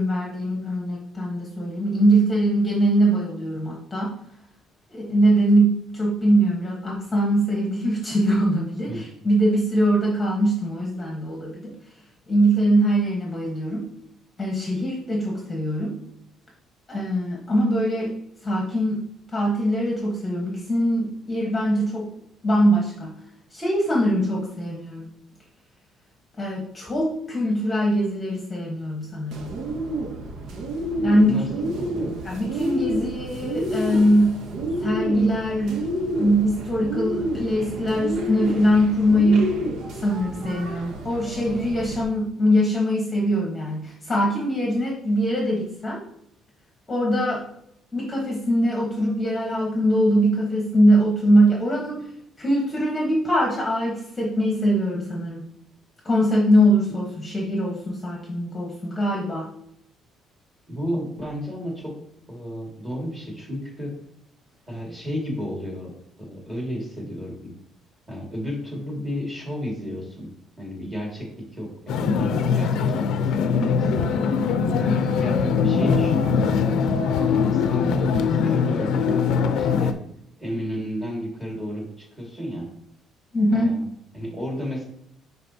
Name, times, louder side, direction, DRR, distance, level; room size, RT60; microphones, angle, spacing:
voice 1, 0.0-4.1 4.9-11.7 12.3-13.9 14.4-15.9 16.9-18.1 18.4-19.0 19.3-22.1 22.4-23.2 23.5-25.0 26.4-29.5 31.0-31.7 32.2-34.4 34.8-39.5 40.0-46.0 46.9-47.4 47.9-52.0 52.4-55.4 56.0-59.5 83.3-83.7, equal, 15° left, -2 dB, 1.3 m, -22 dB
Bird, 29.3-42.0, right 1 dB, 55° right, 1.0 m, -30 dB
voice 2, 31.0-32.1 60.7-61.9 62.3-63.9 64.7-65.9 66.2-67.6 68.1-74.1 74.6-76.7 77.3-80.0 80.4-82.7 83.5-83.8 84.1-84.8, equal, 10° right, -2 dB, 2.0 m, -32 dB
sound 1, 71.9-79.9, left 6 dB, 70° left, 0.6 m, -22 dB
10.5 x 4.0 x 2.8 m, 0.72 s
cardioid pair, 175°, 0 cm